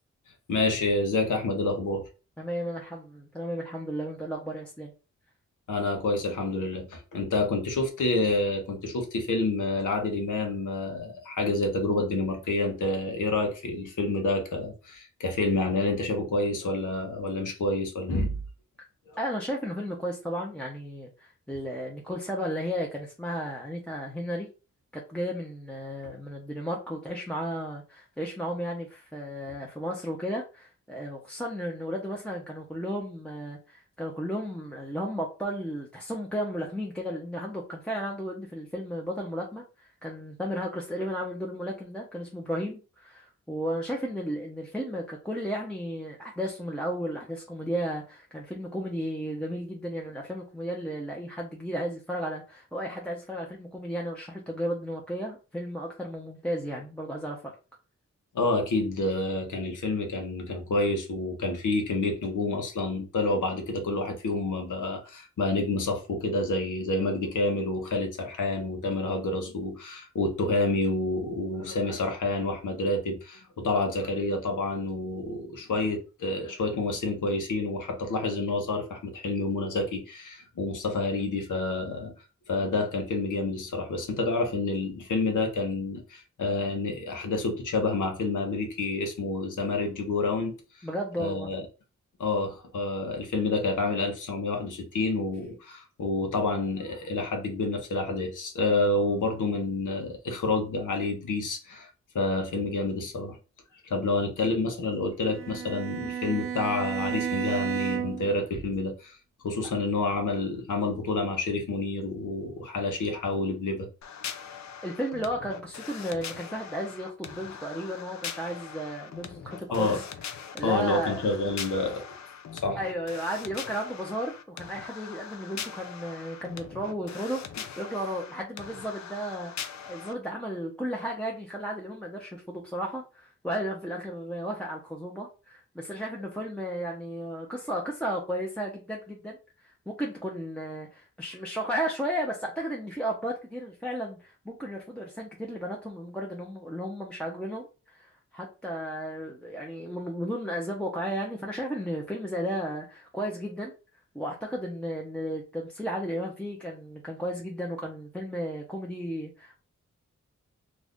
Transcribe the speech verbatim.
ماشي، ازيك يا احمد؟ إيه الاخبار؟ تمام انا الحمد تمام الحمد لله، وانت إيه الاخبار يا اسلام؟ انا كويس الحمد لله. انت كنت شفت كنت شفت فيلم لعادل امام، حاجه زي التجربه الدنماركيه. انت ايه رايك في الفيلم ده ك... كفيلم؟ يعني هل انت شايفه كويس ولا ولا مش كويس ولا ايه؟ انا شايف انه فيلم كويس طبعا يعني. ال- نيكول سابا اللي هي كان اسمها انيتا هنري، كانت جايه من من الدنمارك وتعيش معاه تعيش معاهم يعني في في مصر وكده. وخصوصا ان إن ولاده مثلا كانوا كلهم كانوا كلهم اللي هم ابطال، تحسهم كده ملاكمين كده، لان عنده كان فعلا عنده ابن في الفيلم بطل ملاكمه. كان تامر هاجرس تقريبا عامل دور الملاكم ده، كان اسمه ابراهيم. وانا شايف ان ال- ان الفيلم ككل يعني احداثه من الاول احداث كوميديه، كان فيلم كوميدي جميل جدا يعني، من الافلام الكوميديه اللي لاي حد جديد عايز يتفرج على، او اي حد عايز يتفرج على فيلم كوميدي يعني، رشح له التجربه الدنماركيه، فيلم اكتر من ممتاز يعني. برضه عايز اعرف رايك. اه اكيد. آه، كان الفيلم كان كان كويس، وكان فيه كميه نجوم اصلا طلعوا بعد كده، كل واحد فيهم بقى بقى نجم صف وكده، زي زي مجدي كامل وخالد سرحان وتامر هجرس و- والتهامي و- وسامي سرحان واحمد راتب وطلعت زكريا طبعا، وشويه آه، شويه ممثلين كويسين. وحتى تلاحظ ان هو ظهر في احمد حلمي ومنى زكي ومصطفى هريدي. ف فده كان فيلم جامد الصراحه. بس انت تعرف ان الفيلم ده كان آه، إن أحداثه بتتشابه مع فيلم أمريكي اسمه ذا مارج جو راوند. بجد والله. آه, آه, آه الفيلم ده كان اتعمل ألف وتسعمية واحد وستين، و وطبعا إلى حد كبير نفس الأحداث، آه وبرضه من آه إخراج علي إدريس. ففيلم جامد الصراحة. طب لو هنتكلم مثلا، لو قلت لك مثلا الفيلم بتاع عريس من جهة أمنية، أنت إيه رأيك في الفيلم ده؟ خصوصا إن هو عمل عمل بطولة مع شريف منير وحلا شيحة ولبلبة. الفيلم اللي هو كان قصته ان ان كان في واحد عايز يخطب بنته تقريبا، وهو كانش عايز بنته تتخطب اه خالص. اه اللي هو كان لا. شغال. صح. ايوه ايوه عادي، هو كان عنده بازار، وكان اي حد يجي يقدم لبنته كان كان يضربه ويطرده ويجري وراه لحد ما جه الظابط ده. الظابط ده عمل كل حاجه يعني، خلى عادل امام ما يقدرش يرفضه بصراحه. وعادل امام في الاخر وافق على الخصوبه. بس انا شايف انه فيلم يعني قصه قصه كويسه جدا جدا. ممكن تكون مش مش واقعيه شويه، بس اعتقد ان في ابات كتير فعلا ممكن يرفضوا ارسال كتير لبناتهم لمجرد ان هم اللي هم مش عاجبينهم، حتى يعني من بدون اسباب واقعيه يعني. فانا شايف ان فيلم زي ده كويس جدا. واعتقد ان ان تمثيل عادل امام فيه كان كان كويس جدا، وكان فيلم كوميدي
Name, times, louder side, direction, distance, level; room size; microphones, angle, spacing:
voice 1, 0.5-2.0 5.7-18.4 19.1-19.2 58.3-82.1 82.5-90.8 91.2-91.6 92.2-101.9 102.1-103.4 103.8-109.2 109.4-113.9 119.7-120.0 120.6-122.0 122.5-122.8, left 2 dB, 80° left, 0.9 m, -28 dB
voice 2, 2.4-4.9 19.2-24.5 24.9-57.5 90.8-91.5 114.8-119.9 120.5-121.3 122.8-153.7 154.1-159.6, equal, 5° left, 0.7 m, -34 dB
Bowed string instrument, 105.2-108.4, right 8 dB, 45° right, 0.6 m, -32 dB
sound 1, 114.0-130.1, left 7 dB, 65° left, 0.5 m, -41 dB
2.5 x 2.5 x 3.5 m
cardioid pair, 50°, 30 cm